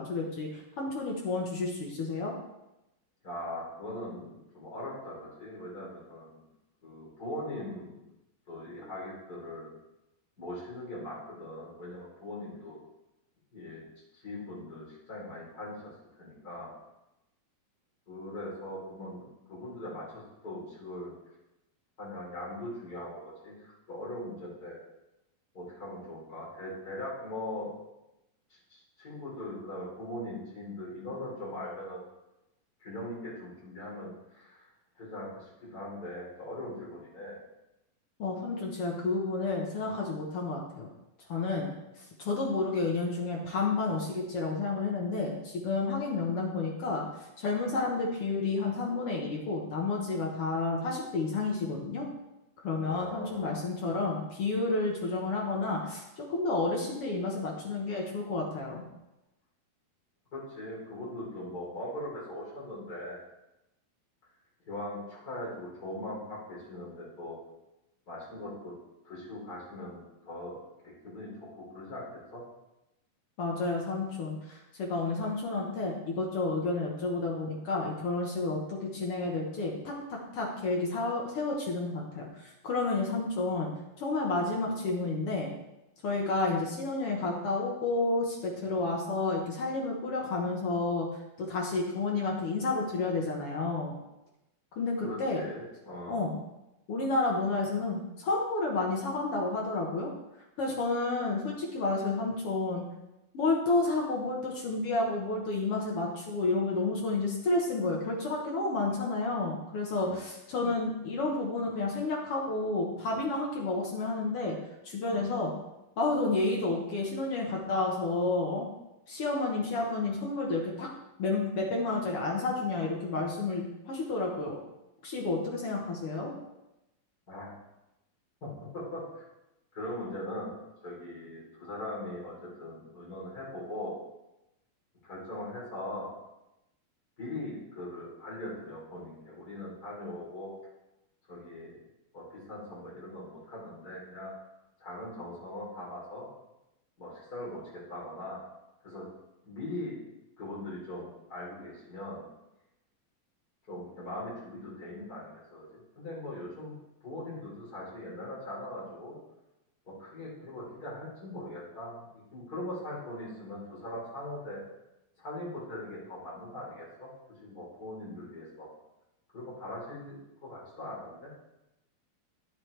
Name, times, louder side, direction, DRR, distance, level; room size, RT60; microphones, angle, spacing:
voice 1, 0.0-2.3 38.2-40.9 41.3-41.7 42.2-52.1 52.6-58.8 73.4-83.7 84.0-85.5 86.0-91.1 91.4-93.9 94.8-95.4 96.1-96.3 96.9-100.1 100.6-102.8 103.3-114.6 114.8-115.5 116.0-118.7 119.1-120.9 121.2-124.6 125.0-126.3, left 3 dB, 60° left, -1 dB, 1.5 m, -31 dB
voice 2, 3.2-6.5 6.8-8.0 8.5-9.7 10.4-12.8 13.5-13.8 14.2-16.7 18.1-21.1 22.0-24.8 25.5-27.8 28.5-28.6 29.0-32.0 32.8-34.7 35.0-37.4 52.8-53.5 60.3-63.2 64.7-67.4 68.1-68.7 69.0-70.0 70.3-70.6 70.8-71.3 71.6-72.0 72.3-72.4 95.0-96.3 110.0-110.1 110.6-110.7 115.1-115.3 127.3-127.5 128.4-129.2 129.7-130.5 130.8-133.9 135.0-136.1 137.2-140.5 141.3-141.7 142.1-144.3 144.8-146.3 147.0-148.4 148.8-149.1 149.4-150.0 150.4-152.2 153.7-156.8 157.0-159.2 159.9-164.6 165.2-167.1 167.4-168.7 169.3-171.3, left 1 dB, 25° left, -6 dB, 3.9 m, -40 dB
11.5 x 7.9 x 3.3 m, 0.92 s
omnidirectional pair, 4.2 m